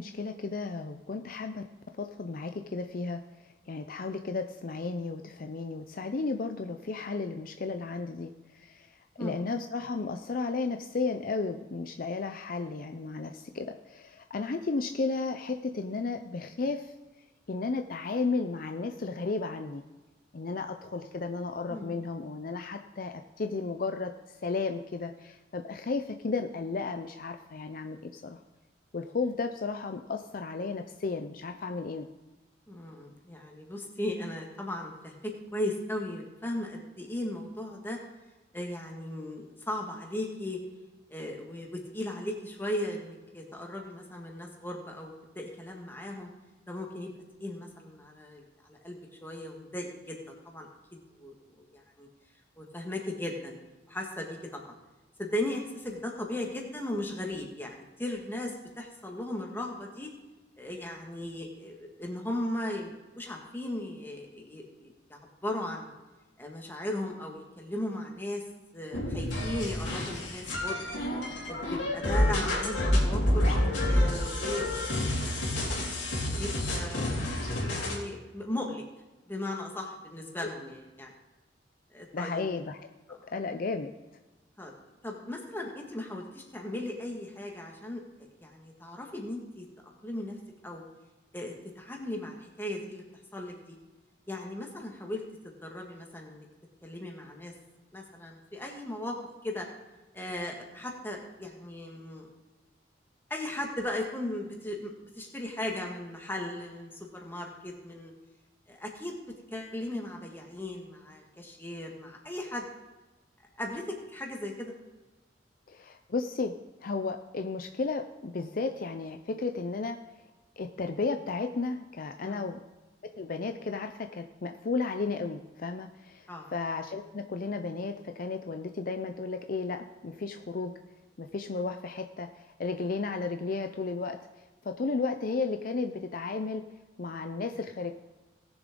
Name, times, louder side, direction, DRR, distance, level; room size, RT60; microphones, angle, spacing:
voice 1, 0.0-1.6 2.0-3.2 3.7-8.9 9.2-16.9 17.5-19.8 20.3-24.1 24.4-28.4 28.9-32.1 82.1-82.8 83.3-83.9 115.7-116.5 116.8-120.0 120.6-122.6 123.2-130.7 131.2-134.2 134.6-136.6 137.0-137.9, left 4 dB, 50° left, 6 dB, 0.5 m, -33 dB
voice 2, 32.7-38.0 38.5-40.6 41.1-46.3 46.7-47.1 47.4-52.1 52.6-53.6 53.9-54.7 55.2-60.1 60.6-65.9 66.4-68.4 68.7-70.8 71.5-73.5 73.9-75.7 76.4-77.1 77.7-78.8 79.3-81.1 81.9-82.4 83.1-83.2 84.6-84.7 85.0-89.7 90.0-90.3 90.6-90.8 91.3-93.0 93.3-93.8 94.3-96.4 96.8-97.5 97.9-99.1 99.4-99.7 100.1-102.3 103.3-108.1 108.7-109.2 109.5-112.6 113.6-114.7 122.2-122.5 126.3-126.5, left 1 dB, 10° left, 0 dB, 1.7 m, -37 dB
sound 1, 68.9-78.0, left 1 dB, 75° left, 3.3 m, -29 dB
19.0 x 7.0 x 3.8 m, 1.2 s
head